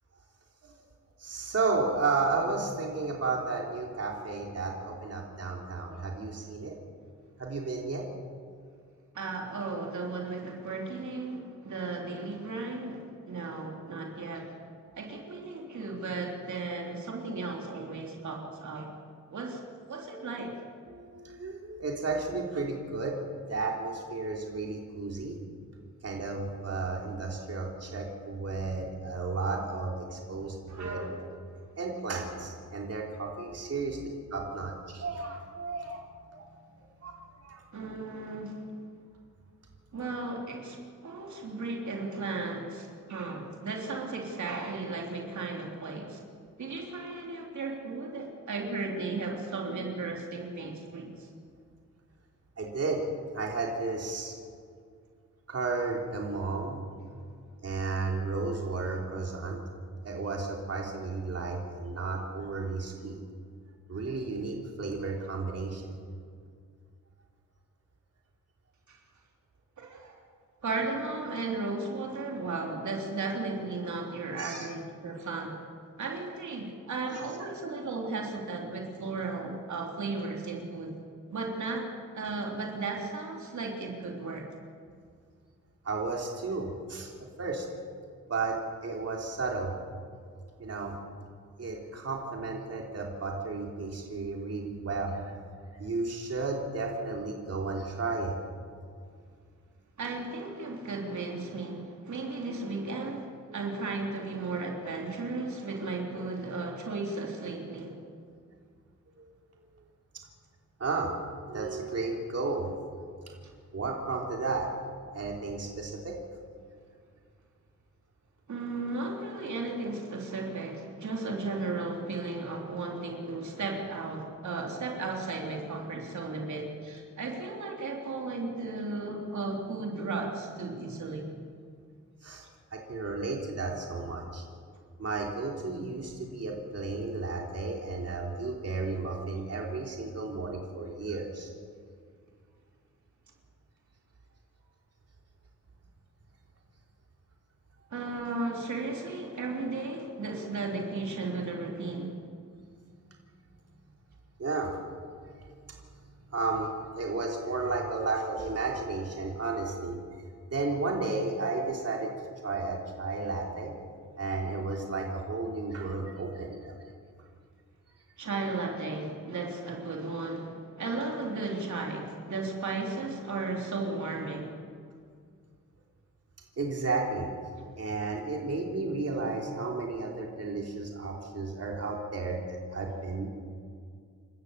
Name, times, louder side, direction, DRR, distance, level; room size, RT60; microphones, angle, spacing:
voice 1, 1.2-6.7 7.4-8.1 20.9-23.2 23.5-25.4 26.0-31.0 31.8-34.0 34.3-36.0 36.3-36.5 37.0-37.6 52.6-53.1 53.3-54.4 55.5-56.8 57.6-59.6 60.0-63.2 63.9-66.0 74.3-74.7 77.1-77.5 85.8-87.1 87.4-87.7 88.3-89.7 90.6-91.0 91.6-95.2 95.8-98.4 109.2-109.3 110.8-111.1 111.5-112.7 113.3-113.4 113.7-114.7 115.1-116.2 132.2-132.5 132.7-134.4 135.0-141.5 152.5-152.6 154.4-154.8 156.3-160.0 160.5-162.1 162.4-163.7 164.2-166.8 176.6-177.3 177.8-183.3, right 3 dB, 50° right, 0 dB, 3.5 m, -33 dB
voice 2, 9.1-14.5 15.0-18.9 19.3-19.6 19.9-20.5 30.7-31.2 37.7-38.6 39.9-46.2 46.6-51.3 68.9-69.0 69.8-70.2 70.6-75.6 76.0-80.9 81.3-81.9 82.1-84.5 100.0-108.0 113.4-113.5 118.5-131.3 147.9-152.2 168.2-174.6, right 3 dB, 70° right, 1 dB, 3.6 m, -35 dB
28.5 x 13.5 x 8.2 m, 2.2 s
cardioid pair, 75°, 31 cm